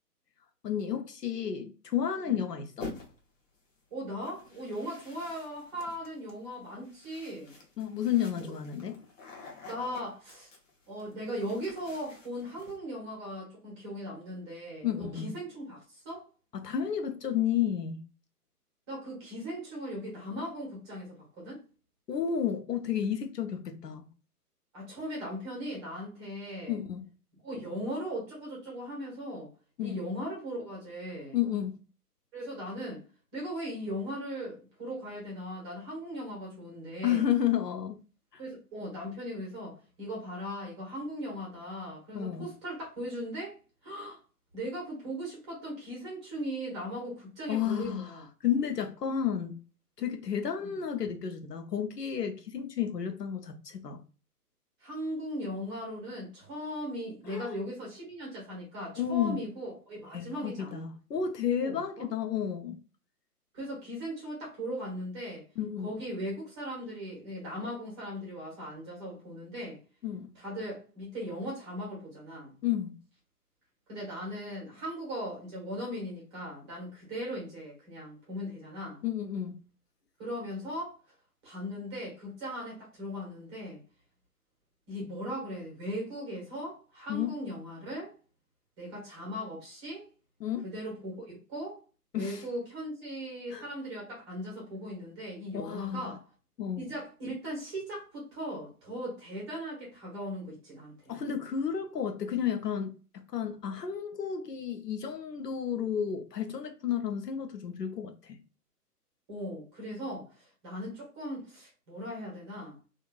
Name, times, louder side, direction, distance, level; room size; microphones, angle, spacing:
voice 1, 0.6-2.9 7.8-9.0 14.8-15.3 16.5-18.0 22.1-24.1 26.7-27.1 29.8-30.0 31.3-31.8 37.0-38.0 38.3-38.4 42.1-42.5 47.5-48.1 48.4-49.6 50.0-54.0 57.3-57.7 59.0-59.4 60.1-62.8 65.6-66.0 70.0-70.3 72.6-73.0 79.0-79.6 87.1-87.3 90.4-90.7 92.1-92.4 93.5-93.6 95.5-96.2 96.6-96.9 101.1-108.4, left 9 dB, 85° left, 0.7 m, -32 dB
sound 1, 2.8-3.4 4.2-12.8, left 4 dB, 55° left, 0.9 m, -48 dB
voice 2, 3.9-7.6 9.7-10.5 10.9-16.2 18.9-21.6 24.7-26.8 27.4-29.5 29.8-31.4 32.3-33.0 33.3-37.3 38.4-43.6 43.8-44.2 44.5-48.2 54.8-60.8 61.6-62.1 63.5-65.4 65.8-69.8 70.3-72.5 73.9-79.0 80.2-81.0 81.4-83.8 84.9-88.1 88.8-90.1 90.6-91.8 92.1-96.2 96.8-100.9 109.3-112.8, equal, 15° right, 0.9 m, -38 dB
3.0 x 2.5 x 2.2 m
figure-of-eight pair, 135°, 47 cm